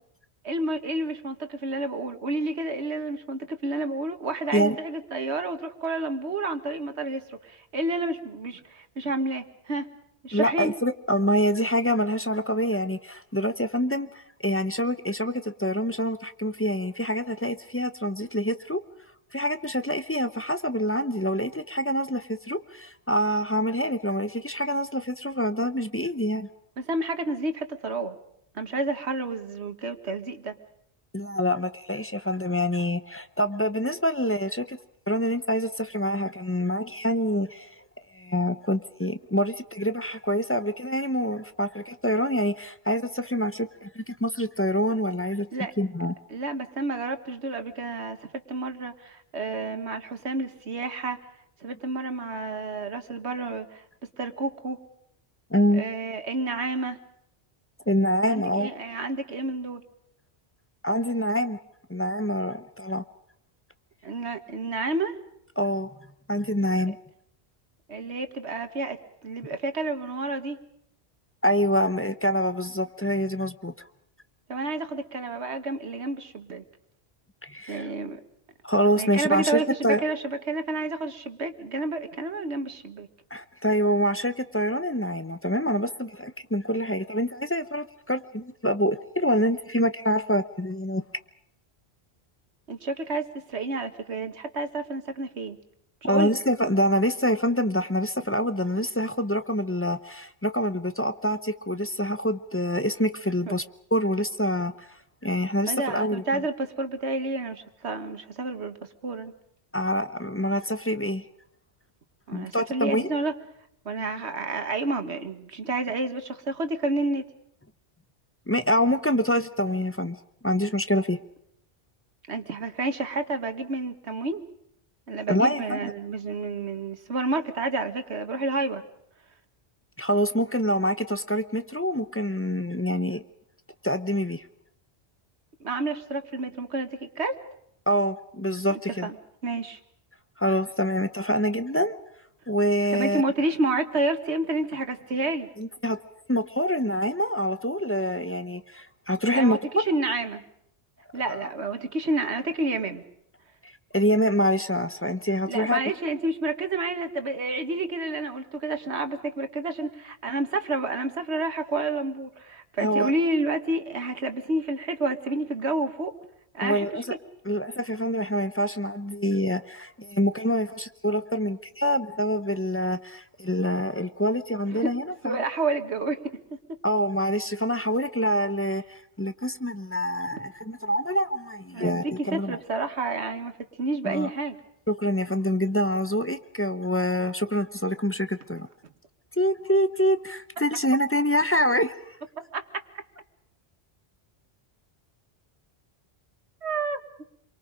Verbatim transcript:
ايه الم... ايه اللي مش منطقي في اللي انا بقوله؟ قولي لي كده ايه اللي مش منطقي في اللي انا بقوله. واحده عايزه يعني تحجز طياره وتروح كوالالمبور عن طريق مطار هيثرو. ايه اللي انا مش مش مش عاملاه؟ ها، لا اشرحي لي. افرق، ما هي دي حاجة ملهاش علاقة بيا يعني. دلوقتي يا فندم، يعني شبكة شبكة الطيران مش أنا متحكمة فيها. يعني في حاجات هتلاقي فيها ترانزيت لهيثرو، وفي حاجات مش هتلاقي فيها، فحسب اللي عندي. لو لقيت لك حاجة نازلة في هيثرو آه هعملها لك، لو ما لقيتلكيش حاجة نازلة في هيثرو فده مش بإيدي يعني. بس اهم حاجه تنزليني في حته طراوه. انا مش عايزه الحر والز- والجو والتلزيق ده. لا لا، ما تقلقيش يا فندم يعني. طب بالنسبة لشركة الطيران اللي انت عايزة تسافري معاها، كان معاكي يعني آه، كنت مريتي بتجربة كويسة قبل كده يعني مو- مع شركات طيران؟ يعني عايزة تسافري مع شركة شركة مصر الطيران، ولا عايزة لا تسافري مع... لا، بس انا ما جربتش دول قبل كده. سافرت مره آه، مع الحسام للسياحه. سافرت مره مع راس البر، مستر كوكو، مم. آه، النعامه. النعامة، عندك ايه؟ اه. آه، عندك ايه من دول؟ عندي النعامة. النعامة طالعة. النع- النعامه اه، عندي النعامة. اللي هي بتبقى فيها، اللي بيبقى فيها كلب من ورا دي. أيوة، م- كنبة بالظبط، هي دي مظبوطة. طب انا عايزه اخد الكنبه بقى جنب اللي جنب الشباك يعني. ما هي خلاص ماشي الكنبه مع دي طويله شركة الشباك طيران. هنا والشباك هنا، فانا عايزه اخد الشباك الكنبه الكنبه اللي جنب الشباك. طيب، ومع شركة طيران النعامة تمام. أنا بس بتأكد من كل حاجة. طب أنت عايزة يا ترى فكرتي إن أنت تبقى بأوتيل، ولا أنت في مكان عارفة تنزلي هناك؟ انت شكلك عايز تسرقيني على فكره. انت حتى عايز تعرف انا ساكنه فين. مش انا هقولك. لسه يا ف... ده انا لسه يا فندم، ده احنا لسه في الاول. ده انا لسه هاخد رقم ال... رقم البطاقة بتاعتك، ولسه هاخد آه، اسمك في الباسبور، ولسه يعني احنا ايه لسه في ده؟ طب الاول يا انت عايزه فندم. الباسبور بتاعي ليه؟ انا مش هطلع، مش هسافر بالباسبور انا. ع- ما هتسافري بايه؟ انا بطاقة هسافر ليه اساسا التموين؟ ولا؟ وانا ه- ايوه، ما ب- مش انت عايزه اي اثبات شخصيه؟ خدي كارنيه النادي. م- او ممكن بطاقة التموين يا فندم، ما عنديش مشكلة فيها. انت فاكراني شحاته بجيب من التموين؟ انا لا بجيب يا فندم. من من من من السوبر ماركت عادي على فكره، بروح الهايبر. خلاص، ممكن لو معاكي تذكرة مترو ممكن يعني تقدمي بيها. عامله اشتراك في المترو، ممكن اديك الكارت. اه بالظبط كده. اتفقنا ماشي. خلاص تمام، اتفقنا جدا. و طب انت ما قلتليش مواعيد طيارتي امتى اللي انت حجزتيها لي؟ انت هتروحي المطار النعامة على طول آه، يعني هتروحي انا ما المطار. قلتلكيش النعامه. لا لا، ما قلتلكيش النعامه، انا قلتلك اليمامه. اليمن، معلش انا اسفة، انت لا هتروحي معلش، انت مش مركزه معايا. طب عيدي لي كده اللي انا قلته كده عشان اعرف بس انك مركزه. عشان انا مسافره بقى، انا مسافره رايحه كوالالمبور. فانت هو قولي لي دلوقتي هتلبسيني في الحيط وهتسيبيني في الجو فوق؟ انا ما هو بحبش للأسف، كده. للأسف يا فندم احنا ما ينفعش نعدي يعني. المكالمة ما ينفعش تقول أكتر من كده بسبب ال ال الكواليتي عندنا هنا. ف سواء احوال الجو. اه معلش، فأنا هحولك ل... ل... لقسم ال- خدمة العملاء، هم ي- هديكي يكملوا صفر معاك. بصراحه يعني، ما فتنيش باي آه، حاجه. شكرا يا فندم جدا على ذوقك، وشكرا لاتصالكم بشركة الطيران. تيت تيت تيت. تتش هنا تاني يا حاوي.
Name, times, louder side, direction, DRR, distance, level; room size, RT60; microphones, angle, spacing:
voice 1, 0.4-9.9 10.2-10.7 26.8-28.2 28.5-30.6 45.5-45.7 46.3-51.2 51.6-53.8 54.2-54.8 55.7-57.0 58.3-59.8 64.0-65.2 67.9-70.6 74.5-76.6 77.7-78.2 79.0-83.1 92.7-95.6 96.0-96.4 103.5-103.6 105.7-108.8 109.0-109.3 112.3-113.3 113.8-117.2 122.3-124.4 125.1-128.8 135.6-137.4 139.0-139.2 139.4-139.8 142.9-145.5 149.3-150.4 151.1-153.0 155.5-166.1 166.5-166.9 174.7-174.9 175.2-176.2 176.7-176.8 181.7-183.5 183.8-184.6 192.4-192.6 196.6-197.0, right 2 dB, 80° right, 8 dB, 1.8 m, -30 dB
voice 2, 10.3-18.8 19.3-26.5 31.1-34.8 35.1-37.7 38.2-45.5 45.8-46.1 55.5-55.8 57.9-58.7 60.8-61.6 61.9-63.0 65.6-65.9 66.3-67.0 71.4-73.9 77.4-77.9 78.6-80.0 83.3-91.0 96.0-103.6 103.9-104.7 105.2-106.4 109.7-111.2 112.3-113.1 118.5-120.2 120.4-121.2 125.3-125.9 130.0-133.2 133.8-134.4 137.9-139.1 140.4-142.0 142.5-143.2 145.6-146.0 146.3-149.9 151.3-151.5 153.6-155.8 162.8-163.1 166.6-167.2 167.5-175.4 176.8-182.6 184.0-184.3 184.9-188.7 189.4-192.1, equal, 15° left, 10 dB, 0.7 m, -26 dB
28.0 x 23.5 x 5.0 m, 0.74 s
omnidirectional pair, 1.1 m